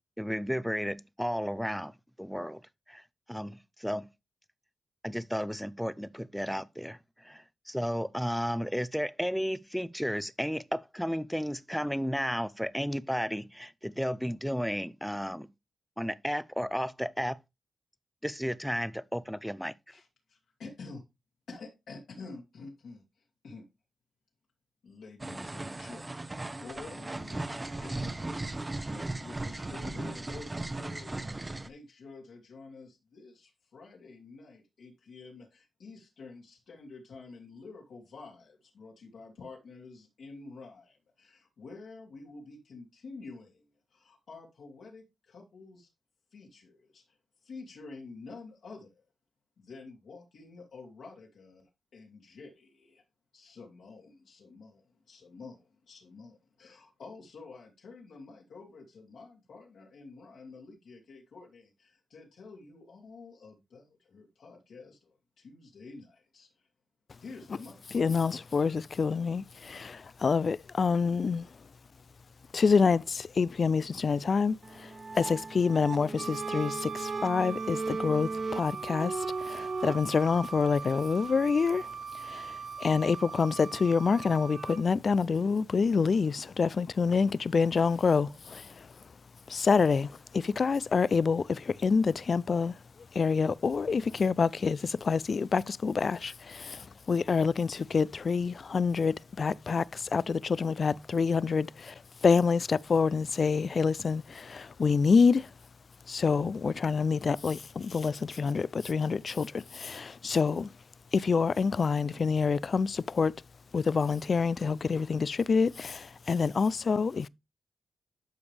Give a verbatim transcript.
it reverberated all around the world. Um, so I just thought it was important to put that out there. So um, is there any features, any upcoming things coming now for anybody that they'll be doing um, on the app or off the app? This is your time to open up your mic. Ladies make sure to join us this Friday night, eight p.m. Eastern Standard Time in Lyrical Vibes, brought to you by Partners in Rhyme, where we will be continuing our Poetic Couples features, featuring none other than Walking Erotica and J. Simone, Simone, Simone, Simone. Also, I turn the mic over to my partner in rhyme, Malikia K. Courtney, to tell you all about her podcast on Tuesday nights. Here's the mic. The announcer voice is killing me. I love it. Um, Tuesday nights, eight p.m. Eastern Standard Time. S X P Metamorphosis three sixty-five is the growth podcast that I've been serving on for like over a year. And April comes that two-year mark, and I will be putting that down. I do believe, so definitely tune in. Get your banjo and grow. Saturday, if you guys are able, if you're in the Tampa area, or if you care about kids, this applies to you. Back to school bash. We are looking to get three hundred backpacks out to the children. We've had three hundred families step forward and say, "Hey, listen, we need." So we're trying to meet that, like the less than three hundred, but three hundred children. So if you are inclined, if you're in the area, come support with the volunteering to help get everything distributed. And then also, if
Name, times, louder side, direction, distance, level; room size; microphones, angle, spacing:
voice 1, 0.2-2.6 2.9-3.0 3.3-4.1 5.0-15.5 16.0-17.4 18.2-19.7, equal, ahead, 0.6 m, -33 dB
voice 2, 19.9-21.0 21.5-23.6 24.8-45.9 46.3-47.2 47.4-49.1 49.6-53.0 53.3-66.6 67.2-68.2 68.5-68.6, left 3 dB, 85° left, 2.7 m, -49 dB
sound 1, 25.2-31.7, right 2 dB, 25° right, 0.9 m, -37 dB
voice 3, 67.9-71.5 72.5-81.9 82.1-88.9 89.5-92.8 93.1-105.5 106.1-110.7 111.1-113.4 113.7-117.3, left 5 dB, 60° left, 0.3 m, -27 dB
sound 2, 74.6-80.0, right 3 dB, 45° right, 0.5 m, -37 dB
Wind instrument woodwind instrument, 76.2-84.8, right 6 dB, 85° right, 1.5 m, -40 dB
12.0 x 5.2 x 3.4 m
cardioid pair, 60°, 0 cm